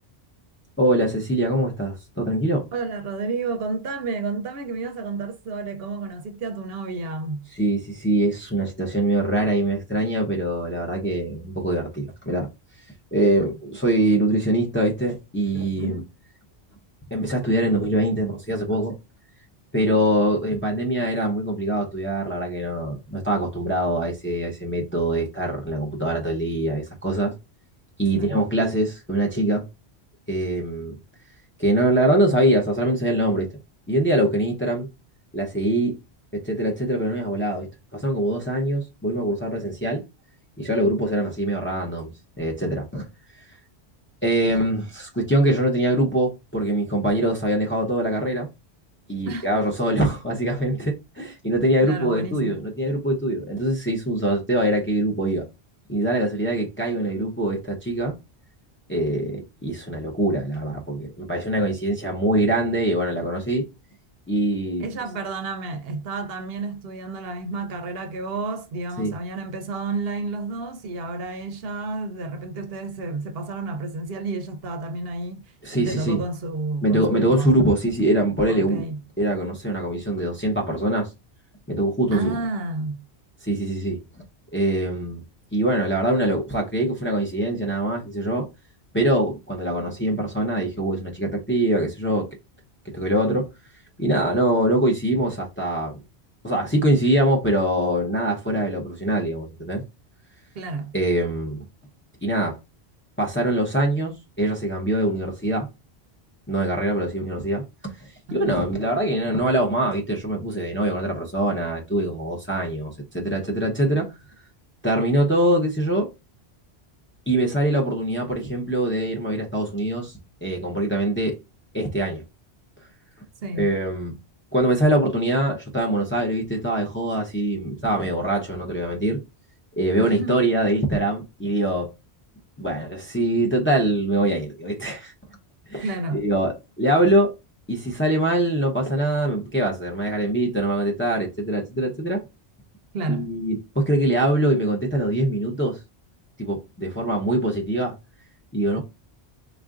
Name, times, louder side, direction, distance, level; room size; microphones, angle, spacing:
voice 1, 0.8-2.7 7.5-12.5 13.1-16.0 17.1-19.0 19.7-27.3 28.0-29.7 30.3-31.0 31.6-33.5 33.9-34.9 35.3-36.0 36.3-40.0 40.6-42.1 42.4-43.0 44.2-48.5 49.1-55.5 55.9-58.2 58.9-63.7 64.3-64.9 69.0-69.1 75.6-76.2 76.8-78.8 79.2-81.1 81.7-82.4 83.4-84.0 84.5-85.2 85.5-88.5 88.9-92.3 92.8-93.5 94.0-96.0 96.4-99.8 100.9-101.7 102.2-102.6 103.2-105.7 106.5-114.1 114.8-116.1 117.3-120.1 120.4-121.4 121.7-122.2 123.5-124.1 124.5-129.2 129.8-131.9 132.6-135.1 135.7-135.9 136.1-137.3 137.7-142.2 143.1-145.8 146.4-147.9 148.5-148.8, right 1 dB, 15° left, 0.6 m, -23 dB
voice 2, 2.7-7.5 13.2-13.5 15.8-16.1 28.1-28.4 49.2-49.5 51.8-52.6 64.8-77.6 78.5-79.0 82.1-83.0 100.6-100.9 108.3-108.6 123.4-123.7 130.0-130.5 135.8-136.2 142.9-143.3 148.7-148.8, right 3 dB, 65° right, 0.8 m, -31 dB
3.5 x 2.5 x 3.6 m
omnidirectional pair, 1.1 m